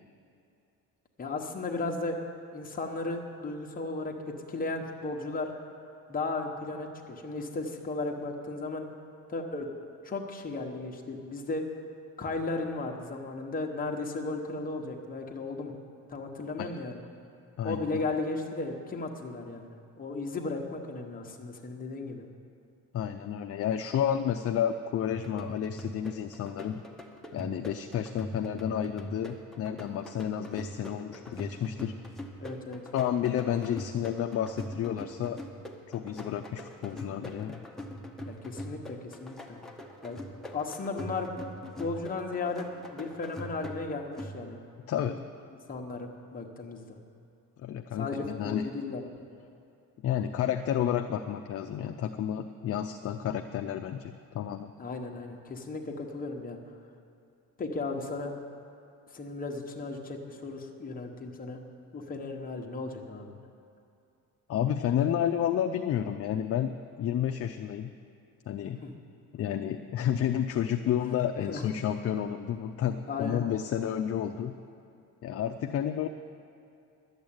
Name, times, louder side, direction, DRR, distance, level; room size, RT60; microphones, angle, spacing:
voice 1, 1.2-2.2 2.5-5.5 6.1-8.9 9.3-9.7 10.0-11.6 12.2-15.7 16.1-17.0 17.6-19.7 20.0-22.2 32.4-32.8 38.3-39.6 40.0-40.2 40.5-41.3 41.8-44.6 45.1-45.2 45.7-47.0 47.9-49.2 54.8-56.6 57.6-58.3 59.1-61.6 61.9-63.4 68.8-68.9 71.5-71.6 73.1-73.4, left 3 dB, 25° left, 1 dB, 1.2 m, -35 dB
voice 2, 17.6-18.0 22.9-26.8 27.3-31.9 32.9-35.4 35.9-37.6 44.9-45.2 47.6-48.7 50.0-54.7 64.5-67.9 68.5-68.8 69.3-74.5 75.2-76.1, left 9 dB, 40° left, 6 dB, 0.5 m, -31 dB
sound 1, 25.1-44.8, equal, ahead, 0.8 m, -43 dB
12.0 x 8.0 x 8.8 m, 2.6 s
cardioid pair, 160°, 36 cm